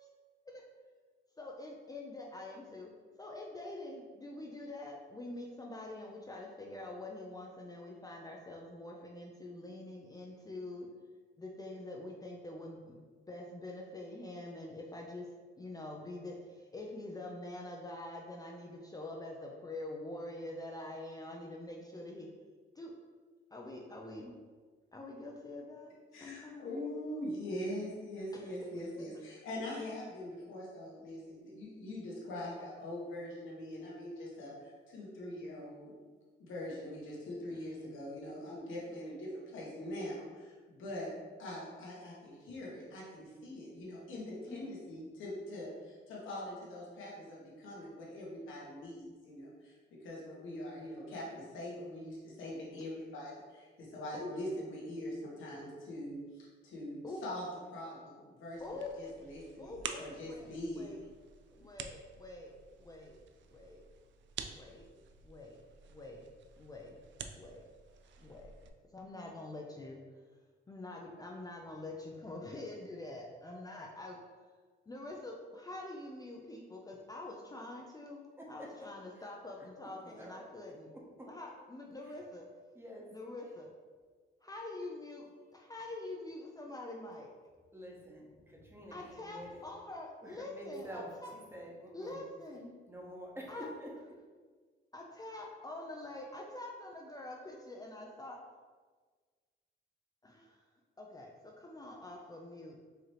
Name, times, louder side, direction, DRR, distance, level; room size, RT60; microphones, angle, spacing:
voice 1, 1.4-2.9 3.2-10.9 11.4-13.0 13.3-15.3 15.6-22.3 22.8-22.9 23.5-24.3 24.9-25.9 26.2-26.6 28.3-28.7 37.5-37.6 44.5-44.8 54.1-54.3 57.0-57.2 58.6-58.9 59.6-61.0 61.5-63.2 63.5-63.8 64.6-64.9 65.2-65.6 65.9-66.3 66.6-67.0 67.3-67.6 68.2-68.5 68.9-70.0 70.7-74.2 74.9-80.9 81.3-82.5 83.1-83.7 84.4-87.3 88.9-91.3 91.9-92.7 93.5-93.7 94.9-98.4 100.2-100.6 101.0-102.8, left 2 dB, 20° left, -1 dB, 0.5 m, -45 dB
voice 2, 26.1-35.9 36.4-41.1 41.4-57.5 57.7-61.1, left 1 dB, 80° left, -4 dB, 1.4 m, -43 dB
sound 1, 58.5-68.7, right 7 dB, 70° right, 0.4 m, -49 dB
voice 3, 78.4-78.7 79.1-79.3 79.6-79.7 80.0-80.5 81.2-81.3 82.0-82.2 82.7-83.1 87.7-89.7 90.2-92.2 92.9-94.0, equal, 10° right, -2 dB, 1.0 m, -48 dB
4.8 x 3.0 x 3.2 m, 1.5 s
cardioid pair, 90°, 20 cm